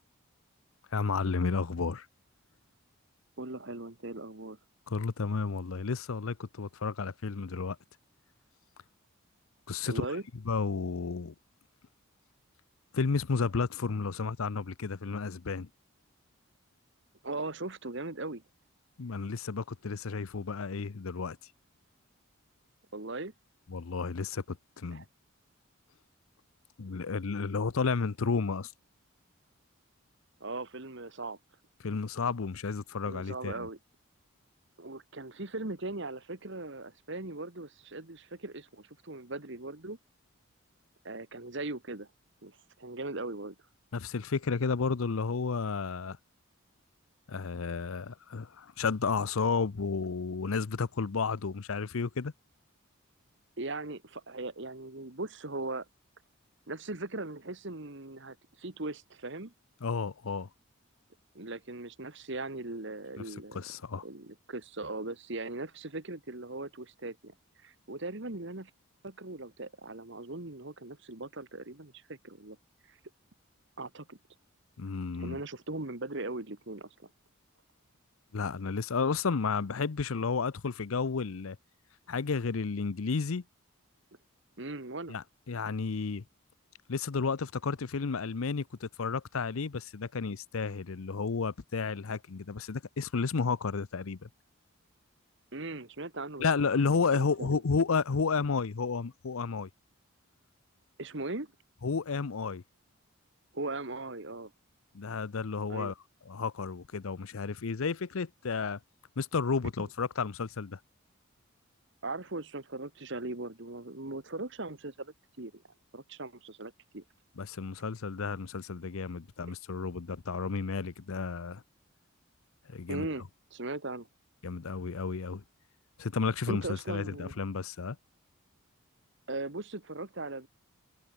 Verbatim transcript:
يا معلم، ايه الاخبار؟ كله حلو، انت ايه الاخبار؟ كله تمام والله. لسه والله كنت بتفرج على فيلم دلوقتي. قصته والله. غريبة و فيلم اسمه ذا بلاتفورم، لو سمعت عنه قبل كده. فيلم اسباني. اه، شفته جامد قوي. انا لسه بقى كنت لسه شايفه بقى ايه دلوقتي. والله. والله لسه كنت م- ال- ال- اللي هو طالع من تروما اصلا. اه، فيلم صعب. فيلم صعب ومش عايز اتفرج فيلم عليه صعب تاني. قوي. وكان في فيلم تاني على فكرة اسباني برضو، بس مش قادر مش فاكر اسمه، شفته من بدري برضو. آه كان زيه كده، بس كان جامد قوي برضو. نفس الفكرة كده برضو، اللي هو آه شد اعصاب وناس بتاكل بعض ومش عارف ايه وكده. يعني ف... يعني بص، هو نفس الفكرة، ان تحس ان هت... في تويست، فاهم؟ اه، اه. لكن مش نفس يعني ال... نفس ال... القصة، اه. القصة، اه بس يعني نفس فكرة اللي هو تويستات يعني. وتقريبا اللي انا فاكره، لو ت... على ما اظن ان هو كان نفس البطل تقريبا، مش فاكر والله. اعتقد ان انا شفتهم من بدري قوي الاتنين اصلا. لا، انا لسه أنا اصلا ما بحبش اللي هو ادخل في جو ال- حاجه غير الانجليزي. امم وانا يع- يعني لسه دلوقتي افتكرت فيلم الماني كنت اتفرجت عليه، بس ده كان يستاهل، اللي هو بتاع الهاكينج ده. بس ده كان اسمه اللي اسمه هاكر ده تقريبا. امم سمعت عنه لا، بس لا، اللي ما هو هو شفتوش. هو هو هو ام اي هو هو ام اي اسمه ايه؟ هو ام اي هو ام اي، اه. ده ده اللي هو ايوه. هاكر وكده ومش عارف ايه، زي فكره آه، مستر روبوت، لو اتفرجت على المسلسل ده. عارفه بس ما اتفرجتش عليه برضو، ما ما بتفرجش على مسلسلات كتير يعني، ما اتفرجتش على مسلسلات كتير. بس المسلسل ده المسلسل ده جامد، بتاع مستر روبوت ده بتاع رامي مالك ده. جامد امم قوي. سمعت عنه. جامد قوي قوي قوي. بس انت مالكش في انت المسلسلات، انت اصلا افلام بس، ها؟ آه، بص اتفرجت على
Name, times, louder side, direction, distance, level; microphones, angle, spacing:
voice 1, 0.9-2.1 4.9-7.8 9.7-10.1 10.5-11.3 12.9-15.7 19.0-21.4 23.7-25.0 26.8-28.7 31.8-33.7 43.9-46.2 47.3-52.3 59.8-60.5 63.5-64.0 74.8-75.4 78.3-81.6 82.1-83.4 85.1-86.2 86.9-94.3 96.4-99.7 101.8-102.6 104.9-105.9 106.3-108.8 109.2-110.8 117.4-121.6 122.7-123.1 124.4-125.4 126.0-128.0, left 4 dB, 80° left, 0.6 m, -32 dB
voice 2, 3.4-4.6 9.8-10.2 17.2-18.4 22.9-23.3 24.9-25.1 30.4-31.4 33.1-33.8 34.8-40.0 41.0-42.1 42.4-43.6 53.6-55.9 56.7-59.5 61.4-63.7 64.0-67.3 67.6-68.7 69.0-72.6 72.9-73.0 73.8-74.2 75.1-77.1 84.6-85.2 95.5-97.6 101.0-101.5 103.5-104.5 105.7-105.9 109.8-109.9 112.0-115.6 115.9-117.0 122.9-124.1 126.5-127.3 129.3-130.5, right 2 dB, 55° right, 1.8 m, -39 dB
head